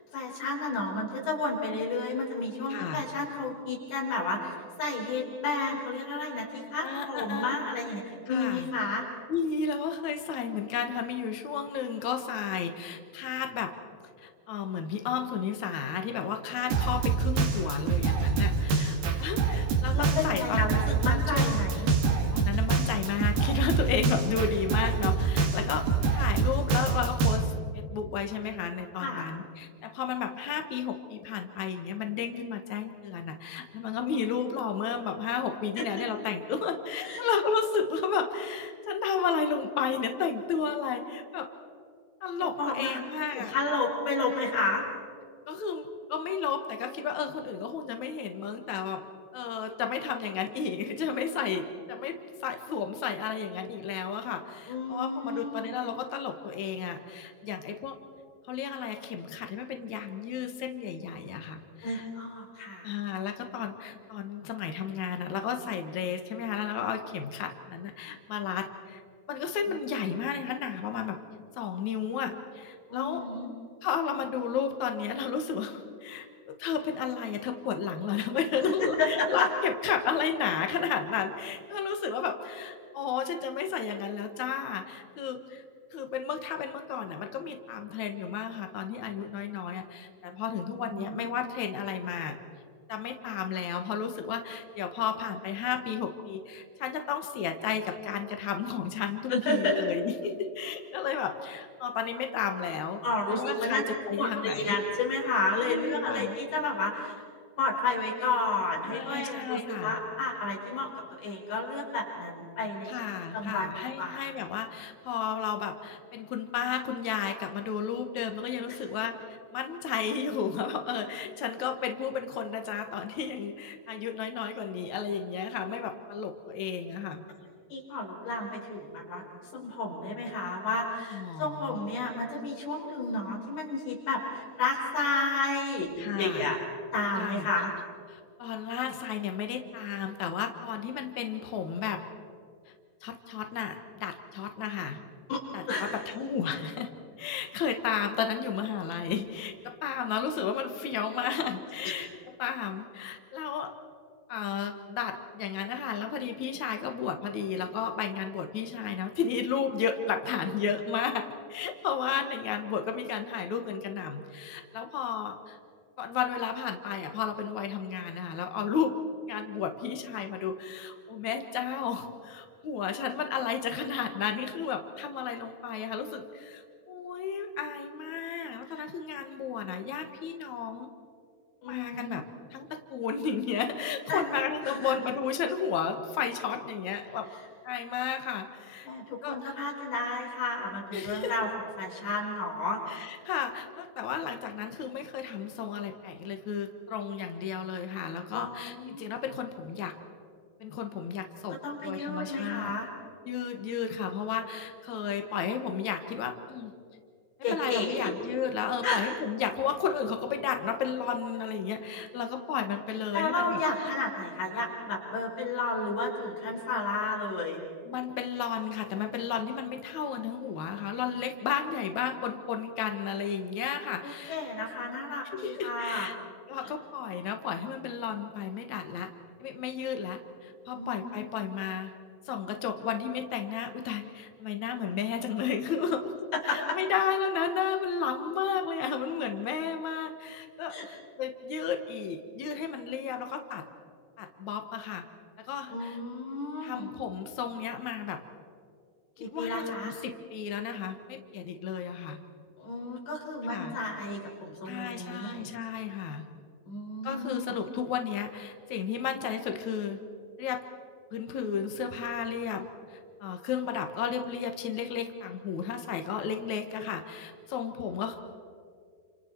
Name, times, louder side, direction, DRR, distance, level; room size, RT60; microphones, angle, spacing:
voice 1, 0.1-9.1 19.9-21.9 29.0-29.2 35.8-35.9 37.0-37.2 42.4-43.0 43.3-44.8 54.7-55.7 61.8-62.9 69.7-69.8 72.9-73.5 78.6-79.5 90.8-91.3 99.3-99.8 103.0-103.8 104.1-107.1 107.6-112.9 113.3-113.7 114.0-114.2 118.7-118.8 127.7-129.3 129.5-135.9 136.2-136.6 136.9-137.7 145.3-146.0 151.9-152.0 181.6-182.2 184.1-184.3 184.6-185.0 188.9-191.5 191.8-192.8 198.3-199.0 201.6-202.9 207.4-208.1 208.8-209.0 213.1-217.6 224.0-226.1 230.7-231.3 236.5-236.8 240.7-240.9 245.7-246.9 249.2-249.9 252.6-255.4 256.7-257.5, left 3 dB, 85° left, -2 dB, 7.2 m, -31 dB
voice 2, 2.7-3.0 6.8-7.6 8.3-8.7 9.3-13.7 14.2-20.7 21.1-21.6 22.3-41.5 42.2-43.5 45.5-49.0 49.3-57.9 58.5-62.1 62.8-69.0 69.3-71.2 71.6-73.2 73.8-85.6 85.9-92.4 92.9-103.0 103.3-104.8 105.6-106.4 108.8-110.0 112.9-127.2 131.1-131.8 136.0-136.5 137.2-137.5 138.1-142.0 143.0-145.0 145.5-146.9 147.2-152.1 152.4-153.7 154.3-165.6 166.0-169.0 169.3-176.6 176.9-180.9 181.7-182.2 182.5-187.3 187.6-188.9 189.2-189.6 190.9-191.4 192.9-199.9 200.6-201.6 201.8-202.7 203.2-206.7 207.4-213.9 217.9-224.3 225.3-226.1 226.5-229.1 229.4-231.9 232.3-236.1 236.4-243.7 244.2-245.0 245.4-246.0 246.6-248.2 249.2-252.2 253.5-253.8 254.6-256.3 257.0-260.0 260.4-260.7 261.1-268.2, left 7 dB, 65° left, 5 dB, 1.9 m, -33 dB
Drum kit, 16.7-27.4, right 4 dB, 55° right, 3.6 m, -26 dB
29.5 x 28.0 x 4.6 m, 2.3 s
omnidirectional pair, 5.5 m